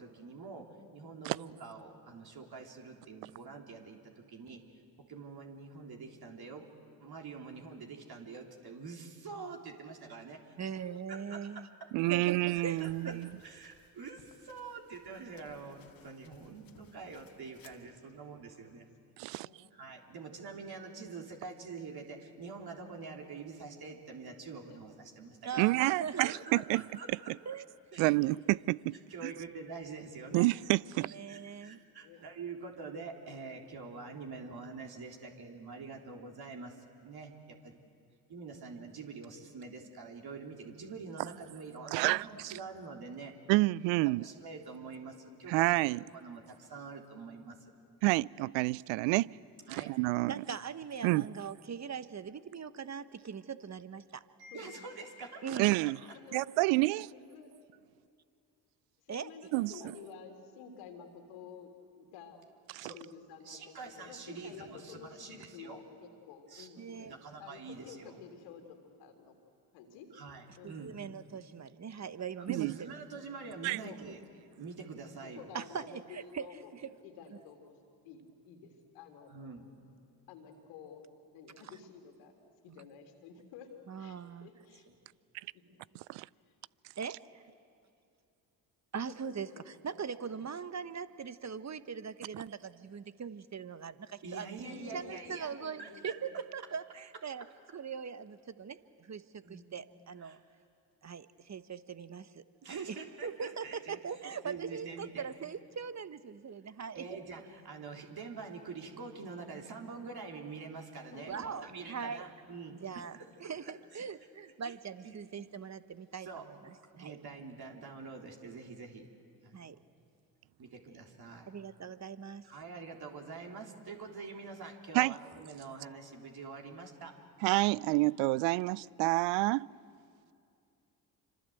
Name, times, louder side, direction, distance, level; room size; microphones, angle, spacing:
voice 1, 0.0-4.6 5.1-6.7 7.0-10.6 11.1-11.9 12.5-13.1 13.4-18.9 19.7-25.7 26.1-27.3 27.9-28.0 29.1-30.5 31.3-37.8 38.3-43.3 44.0-45.7 46.1-47.6 49.7-49.9 54.4-55.9 62.7-63.0 63.5-65.8 66.5-66.7 67.0-68.1 70.1-70.9 72.5-74.2 74.6-75.5 79.3-79.7 94.2-95.5 95.8-95.9 99.4-99.7 100.2-100.4 102.6-104.0 104.4-105.3 106.9-113.3 113.6-114.0 114.7-114.8 115.0-115.2 116.2-116.5 116.9-119.1 119.4-119.9 120.6-121.5 122.4-127.1, right 4 dB, 55° right, 3.7 m, -46 dB
voice 2, 10.6-11.7 12.1-13.2 25.4-26.3 27.4-27.7 27.9-28.0 31.0-31.8 50.2-54.2 55.4-55.7 59.1-59.3 66.8-67.1 70.6-72.9 75.5-76.5 76.7-76.9 83.9-84.5 87.0-87.5 88.9-97.4 97.7-100.4 101.0-107.1 111.3-112.3 112.7-117.1 119.5-119.8 121.5-122.5, right 6 dB, 35° right, 1.4 m, -41 dB
voice 3, 11.9-13.3 19.2-19.5 25.6-26.8 28.0-29.3 30.3-31.1 41.9-42.2 43.5-44.2 45.5-46.0 48.0-49.4 49.7-50.4 51.0-51.3 55.5-56.0 56.3-57.1 59.5-59.7 62.7-62.9 72.5-72.7 73.6-73.8 86.1-86.2 92.3-92.4 124.9-125.1 127.4-129.7, right 22 dB, 70° right, 0.6 m, -28 dB
sound 1, 12.5-17.9, left 5 dB, 50° left, 2.4 m, -63 dB
voice 4, 19.0-19.7 24.7-24.8 25.5-25.9 31.9-32.2 54.5-54.8 56.1-56.5 57.1-57.5 59.0-61.7 62.0-62.4 62.9-69.3 69.7-70.1 70.6-70.8 73.7-74.0 75.2-77.7 78.0-78.7 78.9-79.3 80.3-82.3 82.6-83.7 84.0-84.9 86.4-86.5 89.1-89.2 89.5-90.3 94.6-96.3 111.1-111.4 111.8-111.9, left 6 dB, 75° left, 3.4 m, -51 dB
28.0 x 25.5 x 8.0 m
hypercardioid pair, 45°, 46 cm